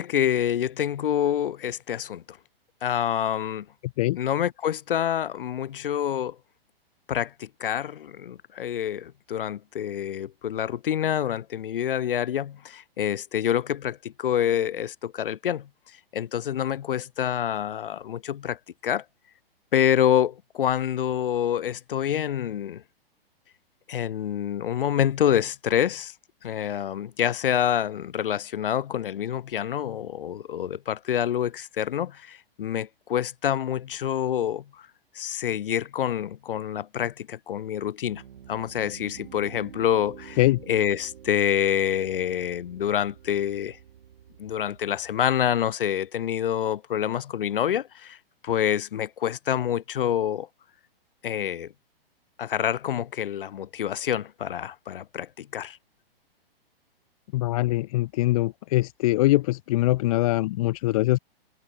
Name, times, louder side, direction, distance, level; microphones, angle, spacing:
voice 1, 0.0-2.4 2.8-3.7 4.2-6.4 7.1-15.7 16.1-19.0 19.7-22.8 23.9-26.1 26.4-34.9 35.1-38.2 38.5-43.8 44.4-48.2 48.4-50.5 51.2-51.7 52.4-55.8, left 10 dB, 65° left, 2.8 m, -27 dB
Piano, 38.1-45.6, right 9 dB, 65° right, 6.9 m, -48 dB
voice 2, 57.3-61.2, left 17 dB, 40° left, 0.5 m, -23 dB
hypercardioid pair, 120°, 30 cm